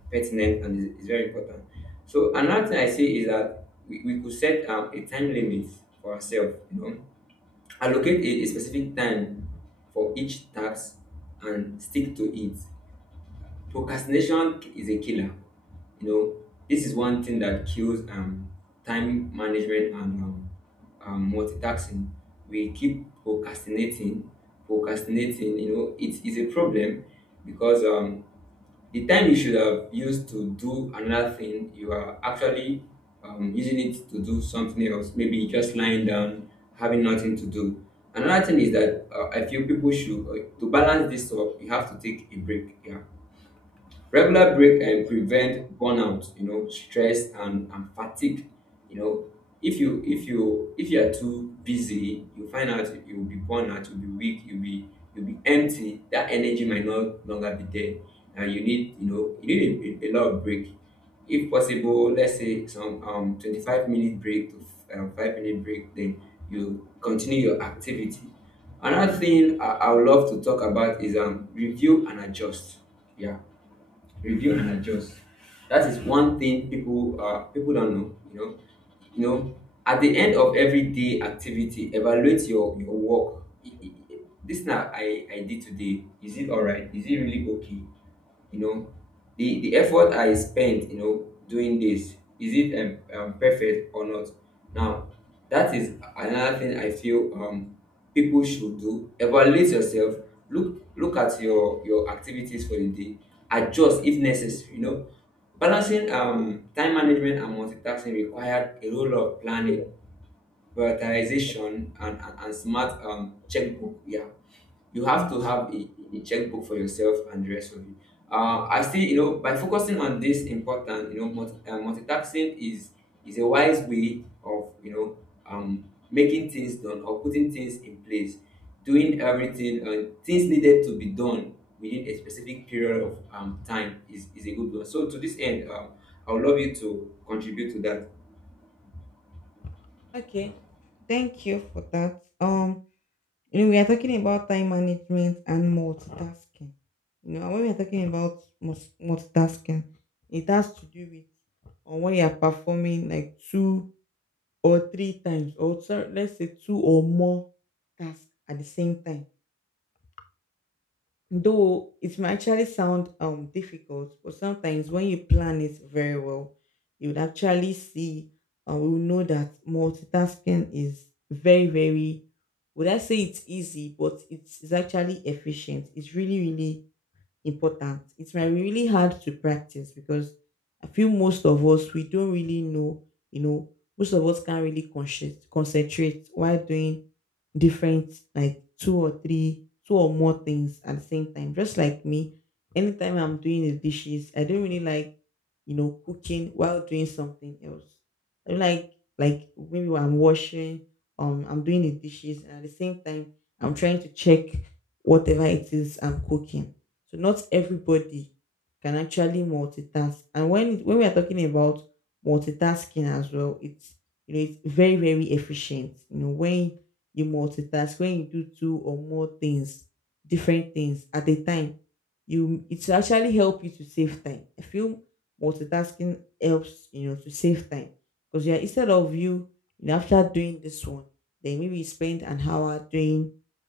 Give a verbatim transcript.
pertinent and is, is very important. So another thing I say is that we, we could set um, a time limit for ourselves, you know, allocate a, a specific time for each task and stick to it. Procrastination is a killer. You know, this is one thing that kills um time management and um, um multitasking. We keep procrastinating, procrastinating. You know, it is a problem because um the time you should have used to do another thing, you are actually um, using it to do something else. Maybe just lying down, having nothing to do. Another thing is that uh, I feel people should uh, to balance this up. You have to take a break. Yeah, regular break and prevent burnout, you know, stress and, and fatigue. You know, if you if you if you are too busy, you find out you'll be burned out, you'll be weak, you'll be you'll be empty. That energy might not longer be there, and you need, you know, you need a, a, a lot of break. If possible, let's say some um twenty-five minute break to um, five minute break, then you continue your activity. Another thing I, I would love to talk about is um review and adjust. Yeah, review and adjust. That is one thing people uh people don't know. You know, you know, at the end of every day activity, evaluate your your work. I- I- I- This now I I did today. Is it all right? Is it really okay? You know, the the effort I spent, you know, doing this, is it um, um perfect or not? Now, that is another thing I feel um people should do. Evaluate yourself. Look look at your your activities for the day. Adjust if necessary. You know, balancing um time management and multitasking required a role of planning, prioritization, and, and, and smart um checkbook. Yeah, you have to have a, a checkbook for yourself and the rest of it. Uh, I see, you know, by focusing on this important, you know, multi, uh, multitasking is is a wise way of, you know, um, making things done or putting things in place, doing everything, and things needed to be done within a specific period of um, time is, is a good one. So to this end, um, I would love you to contribute to that. Okay, thank you for that. Um, you know, we are talking about time management and multitasking. You know, and when we are talking about mus- multitasking, it has to do with on when you are performing like two or three times, or sorry, let's say two or more tasks at the same time. Though it might actually sound um difficult, but sometimes when you plan it very well, you would actually see, uh, we will know that multitasking is very, very, would I say it's easy, but it's, it's actually efficient. It's really, really important. It might be really hard to practice because I feel most of us we don't really know, you know, most of us can't really concentrate concentrate while doing different like two or three, two or more things at the same time. Just like me, anytime I'm doing the dishes, I don't really like, you know, cooking while doing something else. I don't like like maybe when I'm washing, um, I'm doing the dishes and at the same time I'm trying to check whatever it is I'm cooking. So not everybody can actually multitask. And when when we are talking about multitasking as well, it's, you know, it's very, very efficient. You know, when you multitask, when you do two or more things, different things at a time, you it's actually help you to save time. I feel multitasking helps, you know, to save time. Because yeah, instead of you, you know, after doing this one, then maybe you spend an hour doing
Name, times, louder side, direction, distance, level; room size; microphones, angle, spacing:
voice 1, 0.1-1.8 2.1-3.6 3.9-5.7 6.0-7.0 7.8-9.5 9.9-10.9 11.4-12.5 13.7-15.4 16.0-16.4 16.7-18.5 18.9-20.5 21.0-22.1 22.5-24.3 24.7-27.0 27.4-28.3 28.9-32.8 33.2-36.4 36.7-37.8 38.1-43.0 44.1-48.4 48.9-49.3 49.6-54.9 55.1-58.0 58.3-60.7 61.3-64.6 64.9-66.1 66.5-68.3 68.8-72.7 73.2-73.4 74.2-75.2 75.5-78.6 79.1-83.4 83.6-87.8 88.5-88.9 89.4-92.1 92.4-94.3 94.7-95.1 95.5-97.8 98.1-100.2 100.5-103.2 103.5-105.1 105.6-109.8 110.8-114.3 114.9-117.9 118.3-122.8 123.2-125.1 125.5-125.8 126.1-128.3 128.9-131.5 131.8-135.9 136.3-138.1, left 1 dB, 5° left, 1.5 m, -25 dB
voice 2, 140.1-140.6 141.1-142.1 142.4-142.8 143.5-146.3 146.6-146.7 147.3-148.3 148.6-149.8 150.3-150.7 150.9-151.2 151.9-153.8 154.6-157.4 158.0-158.1 158.5-159.2 161.3-166.5 167.0-168.2 168.7-171.0 171.3-172.2 172.8-174.1 174.6-176.8 177.4-178.0 178.3-180.3 180.9-182.9 183.3-183.6 184.0-187.0 187.5-188.0 188.3-188.5 188.8-189.5 189.9-192.3 192.7-195.1 195.7-197.8 198.5-198.8 199.2-200.8 201.2-203.3 203.6-204.6 205.0-206.7 207.1-208.2 208.8-209.7 209.9-211.8 212.2-213.7 214.3-216.7 217.2-219.8 220.3-221.7 222.3-223.7 224.0-225.0 225.4-227.9 228.3-229.4 229.8-231.0 231.4-233.3, left 3 dB, 35° left, 0.4 m, -25 dB
6.9 x 6.9 x 2.3 m
head